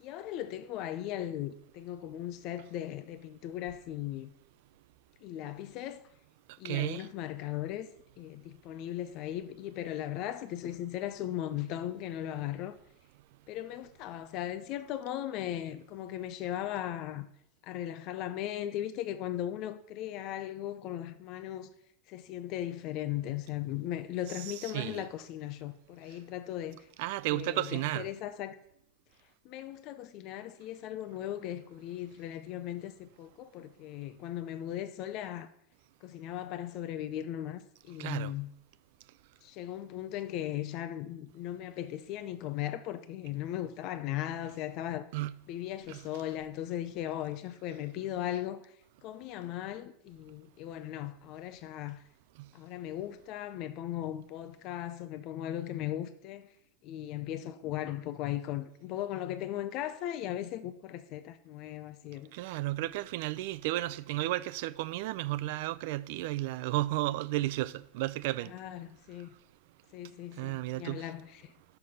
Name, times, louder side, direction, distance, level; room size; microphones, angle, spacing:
voice 1, 0.0-4.3 5.2-6.0 6.6-7.9 8.2-12.8 13.5-17.3 17.6-21.7 22.1-26.8 27.3-28.5 29.4-35.5 36.0-37.6 37.9-38.5 39.4-45.1 45.5-48.6 49.0-52.0 52.5-56.5 56.8-62.3 68.5-69.3 69.9-71.5, left 12 dB, 50° left, 0.6 m, -37 dB
voice 2, 6.6-7.1 24.3-25.1 27.0-28.1 38.0-38.3 45.1-45.3 45.9-46.2 52.4-52.5 62.3-68.5 70.4-71.1, right 16 dB, 65° right, 0.4 m, -33 dB
9.4 x 6.6 x 5.6 m
hypercardioid pair, 115°, 0 cm